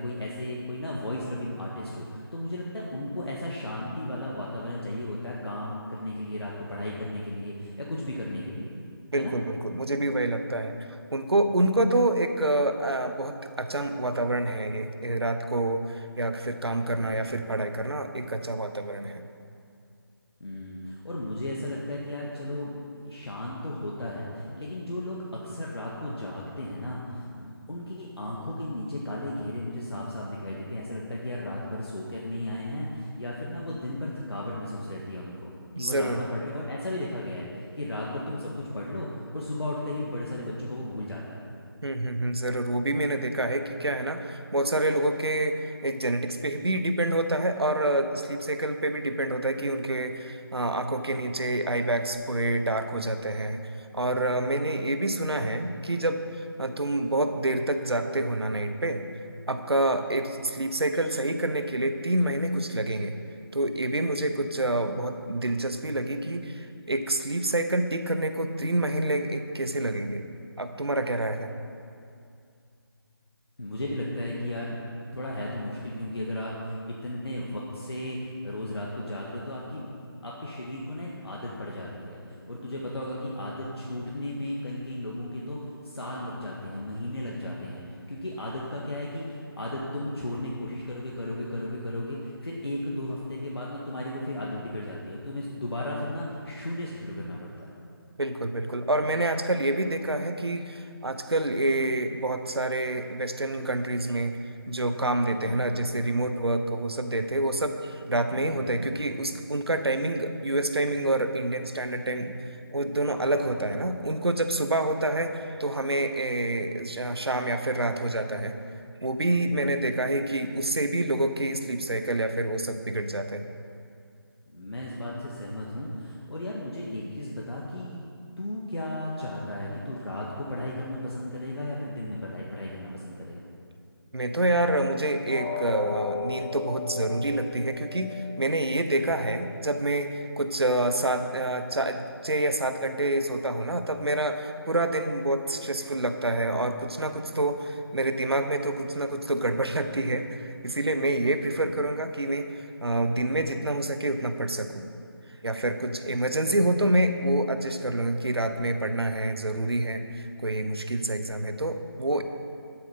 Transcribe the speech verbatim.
कोई ऐसे कोई ना वॉइस डबिंग आर्टिस्ट हो, तो मुझे लगता है उनको ऐसा शांति वाला वातावरण चाहिए होता है काम करने के लिए, रात को पढ़ाई करने के लिए या कुछ भी करने के लिए। है ना? बिल्कुल, बिल्कुल, मुझे भी वही लगता है। उनको उनको तो एक अ, बहुत अच्छा वातावरण है ये, ये रात को या फिर काम करना या फिर पढ़ाई करना एक अच्छा वातावरण है। हुँ, और मुझे ऐसा लगता है कि यार चलो शांत तो होता है, लेकिन जो लोग अक्सर रात को जागते हैं ना, उनकी आँखों के नीचे काले घेरे मुझे साफ-साफ दिखाई देते हैं। ऐसा लगता है कि यार रात भर सो कर नहीं आए हैं या फिर ना वो दिन भर थकावट महसूस रहती है उनको, कि वो रात ज़रूर, में पढ़ते हैं और ऐसा भी देखा गया है कि रात भर तुम सब कुछ पढ़ लो और सुबह उठते ही बड़े सारे बच्चों को वो भूल जाता है। हुँ, हुँ, हुँ, ज़रूर, वो भी मैंने देखा है कि क्या है ना, बहुत सारे लोगों के एक जेनेटिक्स पे भी डिपेंड होता है और स्लीप साइकिल पे भी डिपेंड होता है कि उनके अ, आँखों के नीचे आई बैग्स पूरे डार्क हो जाते हैं। और अ, मैंने ये भी सुना है कि जब अ, तुम बहुत देर तक जागते हो ना नाइट पे, आपका एक स्लीप साइकिल सही करने के लिए तीन महीने कुछ लगेंगे। तो ये भी मुझे कुछ अ, बहुत दिलचस्पी लगी कि एक स्लीप साइकिल ठीक करने को तीन महीने कैसे लगेंगे? अब तुम्हारा क्या राय है? मुझे भी लगता है कि यार थोड़ा है तो मुश्किल, क्योंकि अगर आप इतने वक्त से रोज़ रात को जाग रहे हो तो आपकी आपके शरीर को ना एक आदत पड़ जाती है, और तुझे पता होगा कि आदत छूटने में कई कई लोगों के तो साल लग जाते हैं, महीने लग जाते हैं। क्योंकि आदत का क्या है कि आदत तुम छोड़ने की कोशिश करोगे करोगे करोगे करोगे, फिर एक दो हफ्ते के बाद ना तुम्हारी वो फिर आदत बिगड़ जाती है, तुम्हें दोबारा फिर ना शून्य से शुरू करना पड़ता है। बिल्कुल, बिल्कुल और मैंने आजकल ये भी देखा है कि आजकल ये बहुत सारे वेस्टर्न कंट्रीज़ में जो काम देते हैं ना, जैसे रिमोट वर्क वो सब देते हैं, वो सब रात में ही होता है क्योंकि उस उनका टाइमिंग यूएस टाइमिंग और इंडियन स्टैंडर्ड टाइम वो दोनों अलग होता है ना। उनको जब सुबह होता है तो हमें ए, शा शाम या फिर रात हो जाता है। वो भी मैंने देखा है कि उससे भी लोगों की स्लीप साइकिल या फिर वो सब बिगड़ जाता है। मैं इस बात से सहमत हूँ। और यार मुझे एक चीज़ बता कि तू क्या चाहता है, कि तू रात को पढ़ाई करना पसंद करेगा या फिर दिन में पढ़ाई पढ़ाई करना पसंद करेगा? मैं तो यार मुझे एक अ, नींद तो बहुत ज़रूरी लगती है क्योंकि मैंने ये देखा है जब मैं कुछ अ, सात अ, चा छह या सात घंटे सोता हूँ ना तब मेरा पूरा दिन बहुत स्ट्रेसफुल लगता है और कुछ ना कुछ तो मेरे दिमाग में तो कुछ ना कुछ तो गड़बड़ लगती है। इसीलिए मैं ये प्रेफ़र करूँगा कि मैं अ, दिन में जितना हो सके उतना पढ़ सकूँ। या फिर कुछ इमरजेंसी हो तो मैं वो एडजस्ट कर लूँगा कि रात में पढ़ना है, ज़रूरी है, कोई मुश्किल सा एग्ज़ाम है तो वो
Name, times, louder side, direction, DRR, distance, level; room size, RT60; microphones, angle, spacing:
voice 1, 0.0-8.7 9.1-9.4 16.8-17.5 20.4-37.5 37.7-41.4 73.6-79.9 80.2-97.7 105.3-105.9 108.3-109.1 113.1-113.7 115.0-115.1 124.5-128.0 128.4-133.4, left 1 dB, 80° left, -4 dB, 1.8 m, -35 dB
voice 2, 9.1-10.8 11.1-19.3 35.7-36.2 41.8-53.6 53.9-56.2 56.6-59.0 59.5-63.2 63.5-70.2 70.6-71.5 98.2-104.4 104.7-112.3 112.7-118.5 119.0-123.5 134.1-154.9 155.4-162.2, right 1 dB, 85° right, 8 dB, 1.0 m, -27 dB
sound 1, 135.3-141.2 141.6-141.8 142.3-142.4, left 4 dB, 25° left, 2.5 m, -37 dB
11.0 x 8.1 x 5.5 m, 2.4 s
figure-of-eight pair, 160°, 13 cm